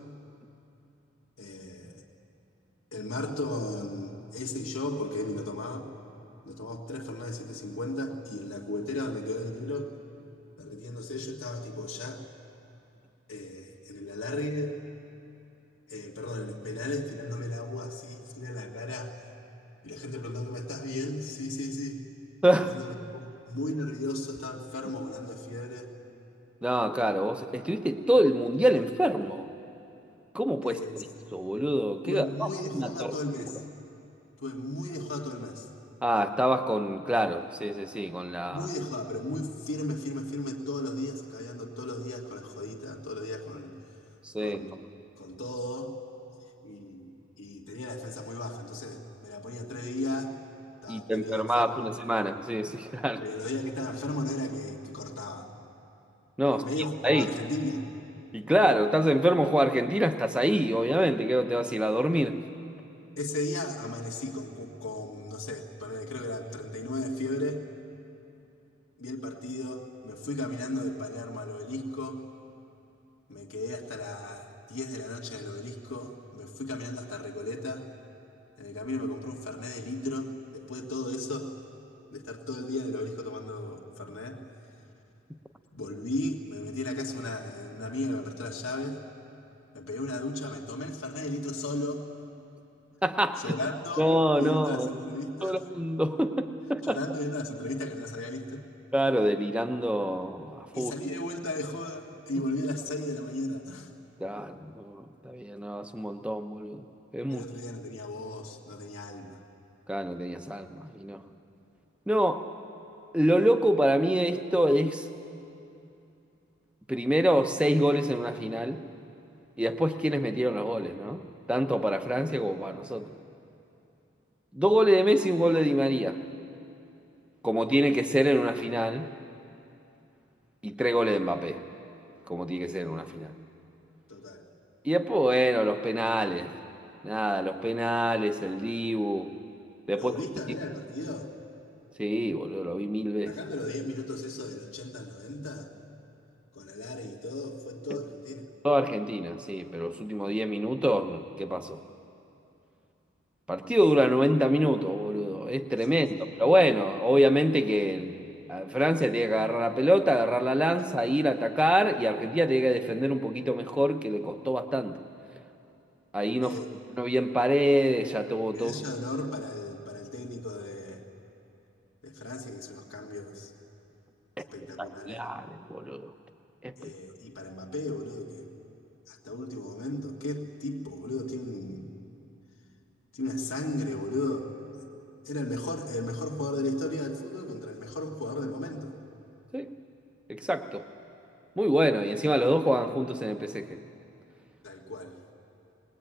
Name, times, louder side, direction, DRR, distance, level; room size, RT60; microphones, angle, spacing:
voice 1, 1.4-2.0 2.9-5.9 6.5-9.9 10.6-12.2 13.3-14.8 15.9-19.1 19.8-22.0 22.6-25.9 30.6-30.9 32.1-33.6 34.4-35.7 38.5-43.7 44.4-44.8 45.2-46.0 46.6-50.4 50.8-51.9 53.2-55.5 56.5-57.9 63.2-67.6 69.0-72.2 73.3-77.8 78.6-81.5 82.1-84.4 85.7-89.0 89.7-92.0 93.4-94.1 94.4-95.6 96.8-98.7 100.7-103.9 107.3-109.4 134.1-134.5 139.9-141.3 143.3-145.7 146.5-148.4 155.9-156.3 166.4-166.7 168.5-171.0 172.0-173.5 174.5-175.3 176.8-178.5 179.1-181.9 183.1-184.8 185.2-189.0 194.6-195.2, left 1 dB, 85° left, -1 dB, 1.8 m, -35 dB
voice 2, 22.4-22.8 26.6-29.5 30.3-31.0 31.3-32.5 32.7-33.2 36.0-38.7 44.2-44.6 50.9-53.2 56.4-56.7 57.0-57.3 58.3-62.4 93.0-93.5 94.0-94.9 95.4-97.0 98.9-100.9 104.2-106.8 107.1-107.5 109.9-111.2 112.1-112.4 113.1-115.1 116.9-118.8 119.6-123.1 124.5-126.2 127.4-129.1 130.6-131.6 132.3-133.3 134.8-136.5 137.0-139.3 139.9-140.2 142.0-143.4 147.9-148.0 148.6-151.8 153.5-158.2 158.5-165.0 166.1-166.6 167.0-168.7 174.8-176.1 176.6-176.9 189.5-189.7 190.3-190.8 191.6-193.8, equal, 5° right, 8 dB, 0.7 m, -26 dB
21.0 x 20.5 x 9.0 m, 2.8 s
head